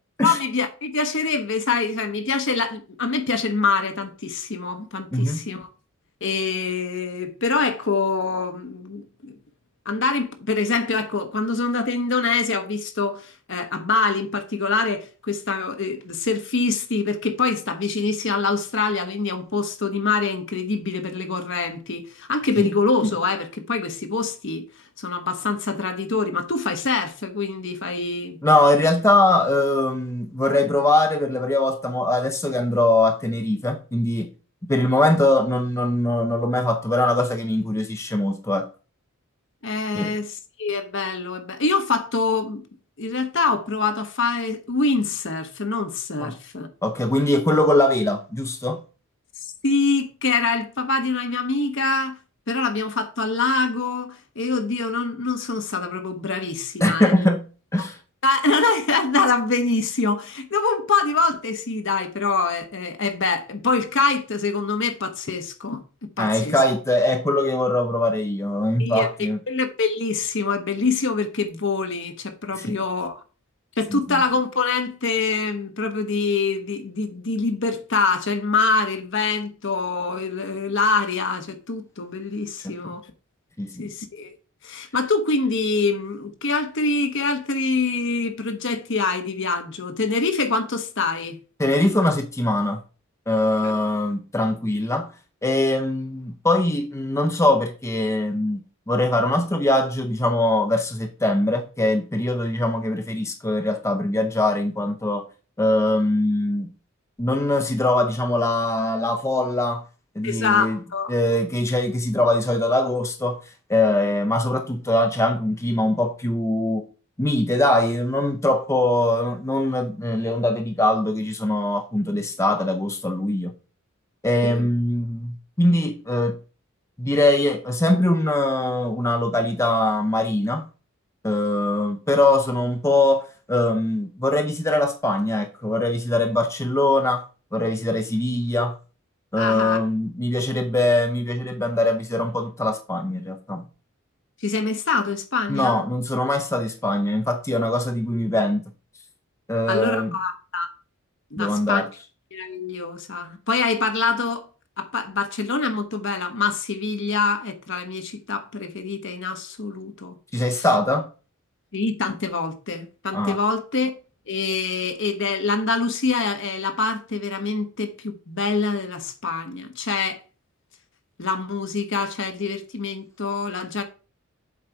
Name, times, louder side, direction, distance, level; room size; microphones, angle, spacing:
voice 1, 0.2-5.7 6.2-9.3 9.9-24.6 25.0-28.4 39.6-42.6 43.0-46.7 49.6-52.1 52.5-57.3 57.8-57.9 58.2-65.8 66.2-66.6 68.8-73.2 73.8-83.0 83.8-84.3 84.6-91.4 93.6-93.7 110.2-111.1 124.4-124.7 139.4-139.8 144.4-145.8 149.7-150.7 151.3-151.8 152.3-154.5 154.8-160.2 160.6-160.7 161.7-163.9 164.3-170.2 171.2-173.8, left 4 dB, 60° left, 1.0 m, -24 dB
voice 2, 5.1-5.4 22.6-22.7 28.4-34.3 34.7-38.7 39.9-40.1 46.2-46.3 46.8-48.8 56.8-57.4 57.7-58.0 66.2-69.4 72.6-72.8 73.9-74.2 82.6-82.7 83.6-83.8 91.6-92.8 93.3-95.1 95.4-98.6 98.9-105.2 105.6-106.7 107.2-109.8 110.2-110.8 111.1-113.4 113.7-116.9 117.2-123.5 124.2-126.3 127.0-130.7 131.2-137.2 137.5-138.7 139.3-143.6 145.5-148.6 149.5-150.1 151.4-151.8 160.3-161.1 163.1-163.4, left 1 dB, 15° left, 0.6 m, -22 dB
7.4 x 4.0 x 4.6 m
head